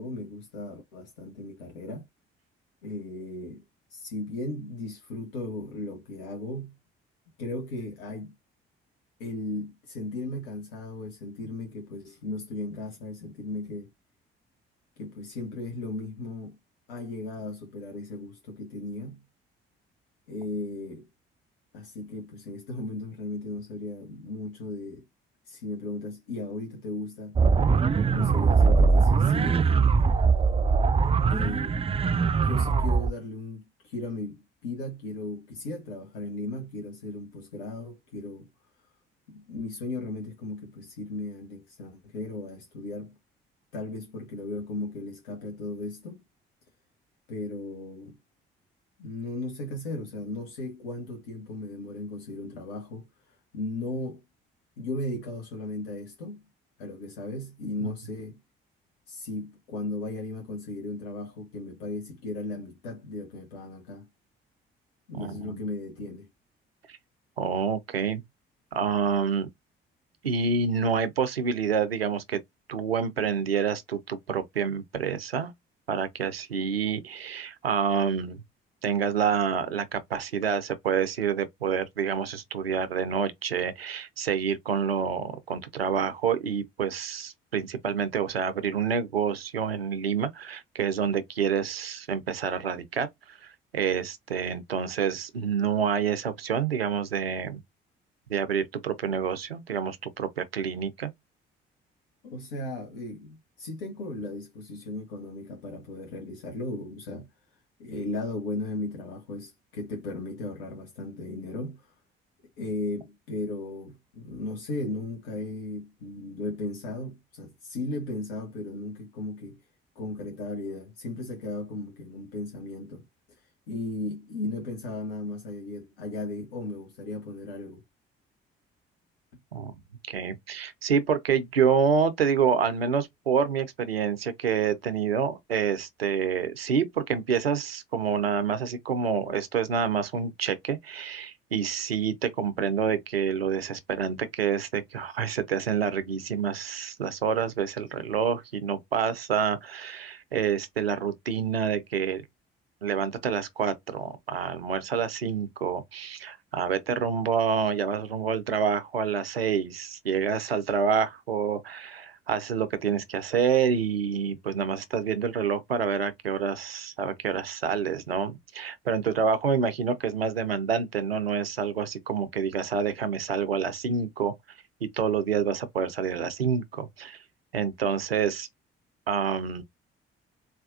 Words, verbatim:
me gusta bastante mi carrera. Eh, si bien disfruto lo que hago, creo que hay el sentirme cansado, el sentirme que pues no estoy en casa, el sentirme que, que pues siempre es lo mismo, ha llegado a superar ese gusto que tenía. Eh, Así que pues en estos momentos realmente no sabría mucho de si me preguntas, ¿y ahorita te gusta? No sabría decirte que sí, sí. Eh, yo sí quiero darle un giro a mi vida, quiero, quisiera trabajar en Lima, quiero hacer un posgrado, quiero, mi sueño realmente es como que pues irme al extranjero a estudiar, tal vez porque lo veo como que el escape a todo esto, pero no, no sé qué hacer, o sea, no sé cuánto tiempo me demora en conseguir un trabajo. No, yo me he dedicado solamente a esto, a lo que sabes, y no sé si cuando vaya a Lima conseguiré un trabajo que me pague siquiera la mitad de lo que me pagan acá. Y eso es lo Oh, que me detiene. ok. Am, y no hay posibilidad, digamos, que tú emprendieras tú tu propia empresa para que así am, tengas la, la capacidad, se puede decir, de poder, digamos, estudiar de noche, seguir con lo, con tu trabajo y pues principalmente, o sea, abrir un negocio en Lima, que es donde quieres empezar a radicar. Este, entonces no hay esa opción, digamos, de, de abrir tu propio negocio, digamos, tu propia clínica. O sea, eh, sí tengo la disposición económica para poder realizarlo. O sea, el lado bueno de mi trabajo es que te permite ahorrar bastante dinero. Eh, pero no sé, nunca he, lo he pensado. O sea, sí lo he pensado, pero nunca he como que concretado la idea. Siempre se ha quedado como que en un pensamiento. Y, y no he pensado nada más allá, allá de, oh, me gustaría poner algo. Ok. Sí, porque yo te digo, al menos por mi experiencia que he tenido, este, sí, porque empiezas como nada más así como esto es nada más un cheque. Y sí te comprendo de que lo desesperante que es de que ay, se te hacen larguísimas las horas, ves el reloj y no pasa, este, la rutina de que levántate a las cuatro, almuerza a las cinco, a vete rumbo, ya vas rumbo al trabajo a las seis, llegas al trabajo, haces lo que tienes que hacer y pues nada más estás viendo el reloj para ver a qué horas, a qué horas sales, ¿no? Pero en tu trabajo me imagino que es más demandante, ¿no? No es algo así como que digas, ah, déjame salgo a las cinco y todos los días vas a poder salir a las cinco. Entonces,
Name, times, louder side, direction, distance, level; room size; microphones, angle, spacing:
voice 1, 0.0-2.1 2.8-3.6 3.9-6.8 7.4-8.3 9.2-13.9 15.0-16.6 16.9-19.2 20.3-21.1 21.7-25.0 25.5-27.4 28.1-30.0 31.3-31.8 32.4-38.5 38.8-38.9 39.3-43.1 43.7-46.2 47.3-48.2 49.0-54.2 54.8-56.4 56.8-58.4 59.1-64.1 65.1-66.3 102.2-107.3 107.8-111.9 112.6-119.6 120.0-127.8 129.3-129.4, left 2 dB, 75° left, 0.8 m, -36 dB
sound 1, 27.4-33.1, right 5 dB, 20° right, 0.4 m, -21 dB
voice 2, 65.1-65.6 66.9-67.0 67.4-68.2 68.7-69.5 70.2-72.4 72.7-75.5 75.9-78.4 78.8-97.6 98.3-101.1 129.5-129.8 130.1-152.2 152.8-174.3 174.8-177.2 177.5-178.5 179.1-179.6, right 6 dB, 90° right, 0.5 m, -27 dB
4.2 x 2.2 x 2.4 m
figure-of-eight pair, 45°, 29 cm